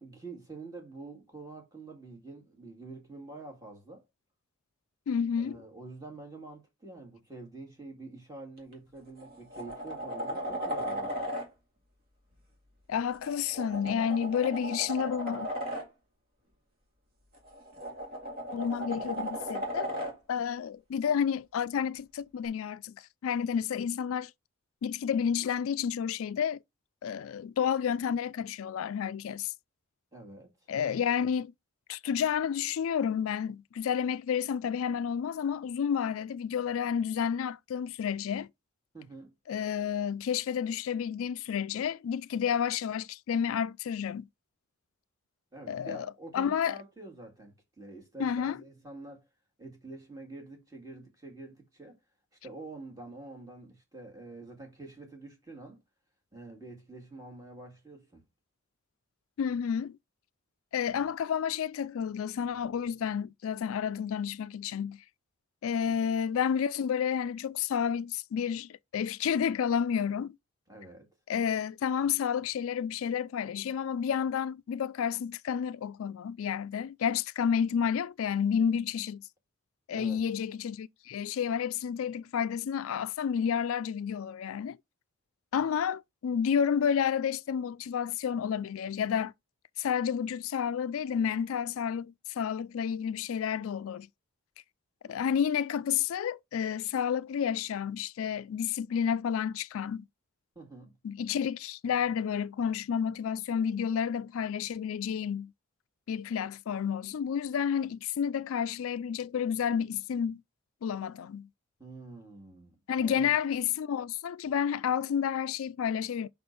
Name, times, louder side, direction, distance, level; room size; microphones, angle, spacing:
voice 1, 0.0-4.0 5.4-11.2 30.1-30.5 38.9-39.3 45.5-49.3 49.6-52.0 52.4-55.8 56.3-58.2 65.9-66.1 70.7-71.1 79.9-80.2 100.6-100.9 111.8-113.3, right 2 dB, 15° right, 2.0 m, -47 dB
voice 2, 5.1-5.6 12.9-15.5 18.5-19.9 20.3-23.0 23.2-24.3 24.8-26.6 27.0-29.5 30.7-31.5 31.9-38.5 39.5-44.3 45.7-46.1 46.3-46.7 48.2-48.6 59.4-60.0 60.7-65.0 65.6-70.4 71.3-79.2 79.9-84.8 85.5-89.3 89.8-94.1 95.0-100.1 101.0-105.5 106.1-110.4 110.8-111.5 112.9-116.3, left 7 dB, 70° left, 0.3 m, -30 dB
sound 1, 8.6-8.7 9.2-11.5 13.1-15.9 17.3-20.2 22.4-22.5, equal, 40° right, 2.2 m, -36 dB
5.5 x 4.3 x 5.3 m
head